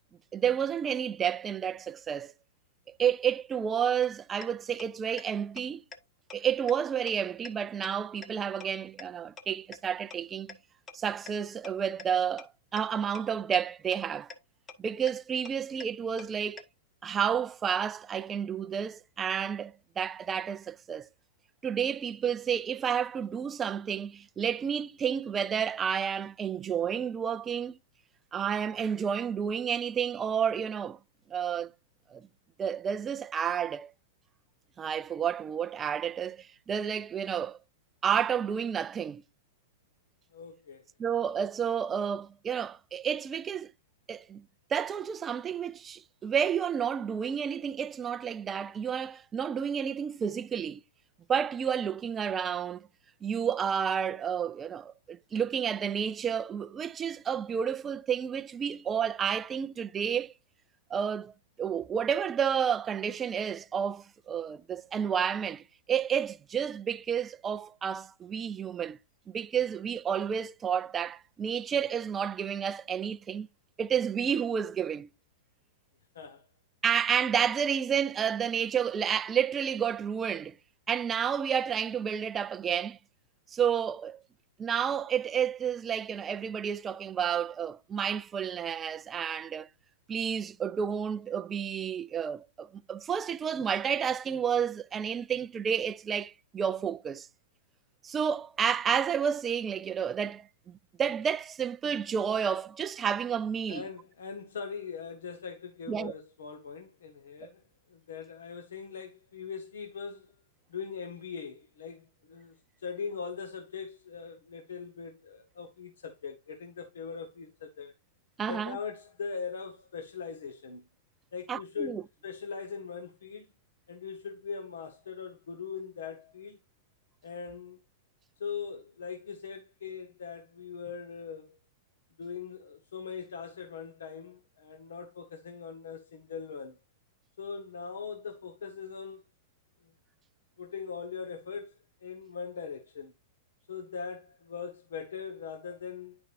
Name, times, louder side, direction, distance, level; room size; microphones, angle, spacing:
voice 1, 0.3-2.3 3.0-5.8 6.3-10.6 10.9-14.3 14.8-16.6 17.0-21.1 21.6-27.8 28.3-31.0 31.3-31.7 32.1-32.2 32.6-33.9 34.8-37.6 38.0-39.2 41.0-43.7 44.1-44.4 44.7-50.8 51.3-52.9 53.2-60.3 60.9-61.3 61.6-69.0 69.3-73.5 73.8-75.1 76.8-80.6 80.9-83.0 83.5-84.2 84.6-89.7 90.1-97.3 98.0-103.8 105.9-106.1 118.4-118.8 121.5-122.0, right 8 dB, 20° right, 0.4 m, -30 dB
sound 1, 4.0-4.1 4.4-4.5 4.8-4.9 5.2-5.3 5.6-5.7 5.9-6.0 6.3-6.4 6.7-6.8 7.1-7.2 7.5-7.6 7.8-7.9 8.2-8.3 8.6-8.7 9.0-9.1 9.4-9.5 9.7-9.8 10.1-10.2 10.5-10.6 10.9-11.0 11.3-11.4 11.6-11.7 12.0-12.1 12.4-12.5 12.8-12.9 13.1-13.2 13.5-13.6 13.9-14.0 14.3-14.4 14.7-14.8 15.1-15.2 15.5-15.6 15.8-15.9 16.2-16.3 16.6-16.7, left 5 dB, 25° left, 1.1 m, -43 dB
voice 2, 40.3-40.8 76.1-76.5 103.7-107.6 107.9-110.3 110.7-117.9 118.5-120.8 121.3-123.5 123.9-126.6 127.2-127.8 128.4-131.6 132.2-136.8 137.4-139.2 140.6-143.1 143.7-146.2, left 6 dB, 85° left, 1.2 m, -40 dB
9.8 x 5.2 x 2.6 m
hypercardioid pair, 130°, 0 cm